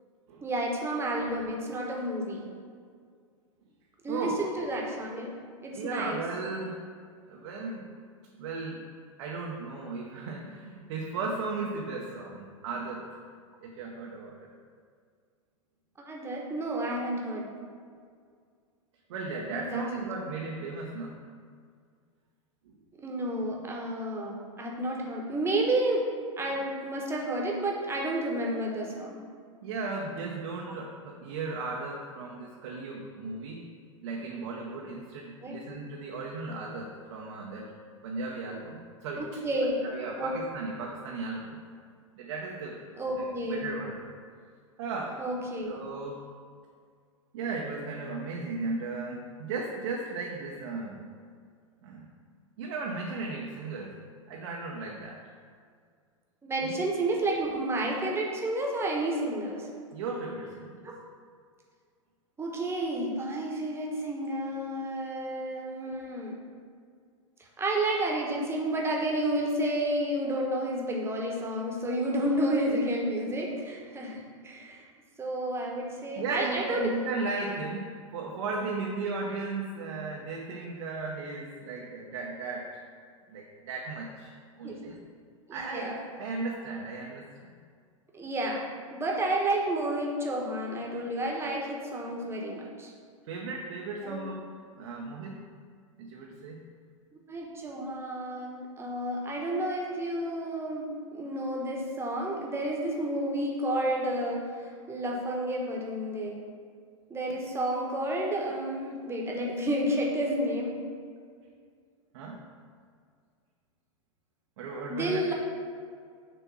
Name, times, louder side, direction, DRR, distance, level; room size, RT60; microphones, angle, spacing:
voice 1, 0.4-2.5 4.0-5.3 5.6-6.2 16.0-17.5 19.5-20.1 23.0-26.0 26.4-29.2 35.4-35.6 39.2-39.8 40.2-40.3 43.0-43.7 45.2-45.7 56.4-59.7 60.8-61.0 62.4-66.3 67.4-74.9 75.2-76.9 84.6-84.8 85.5-85.9 88.1-88.6 88.9-92.9 94.0-94.2 97.3-106.4 107.1-110.8 114.9-115.3, right 1 dB, 15° right, -1 dB, 1.2 m, -31 dB
voice 2, 4.1-4.4 5.7-6.8 7.3-7.9 8.4-8.8 9.2-13.2 13.6-14.5 19.1-21.2 22.6-22.8 29.6-33.7 34.0-37.7 38.0-39.3 39.8-41.6 42.2-42.8 43.2-44.0 44.8-45.2 45.6-46.2 47.3-51.0 51.8-52.1 52.6-54.0 54.3-55.2 56.6-56.9 59.9-60.8 64.9-65.1 76.2-82.8 83.3-85.0 85.5-87.5 93.3-94.4 94.8-95.4 96.0-96.6 112.1-112.4 114.6-115.2, right 3 dB, 55° right, -2 dB, 0.8 m, -36 dB
6.9 x 3.4 x 6.0 m, 2.1 s
figure-of-eight pair, 95°, 17 cm